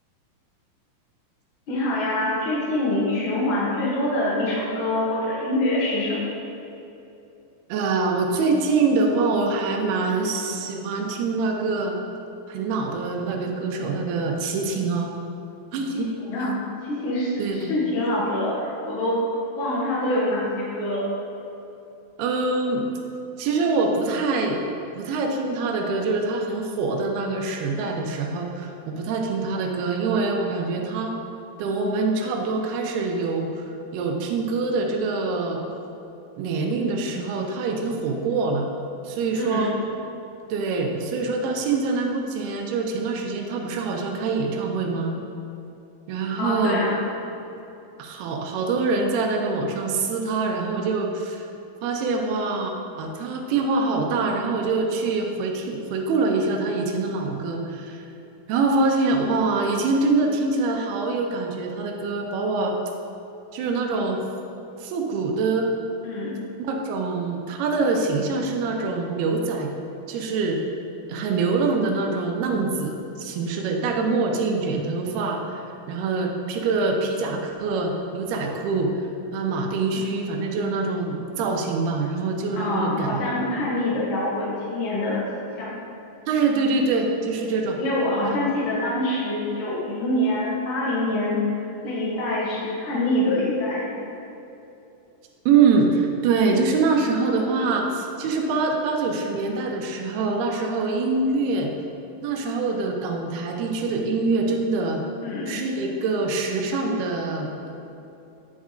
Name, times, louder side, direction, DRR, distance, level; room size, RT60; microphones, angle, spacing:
voice 1, 1.7-6.3 16.2-16.6 16.8-19.2 19.5-21.0 39.4-39.7 46.4-47.0 66.0-66.4 79.9-80.0 82.5-85.8 87.8-93.8 105.2-105.6, left 1 dB, 75° left, -6 dB, 1.1 m, -25 dB
voice 2, 7.7-12.0 12.5-15.1 15.7-16.1 17.4-17.7 22.2-22.9 23.4-24.6 25.0-31.1 31.6-33.7 33.9-35.6 36.4-38.7 39.0-39.8 40.5-45.2 46.1-46.8 48.0-51.5 51.8-58.0 58.5-62.8 63.5-64.2 64.8-65.7 66.6-69.7 70.1-70.6 71.1-78.9 79.3-83.2 86.3-87.8 88.2-88.4 95.5-101.7 102.2-105.0 105.5-107.5, right 3 dB, 85° right, 2 dB, 2.7 m, -24 dB
8.4 x 5.3 x 3.7 m, 2.9 s
omnidirectional pair, 4.4 m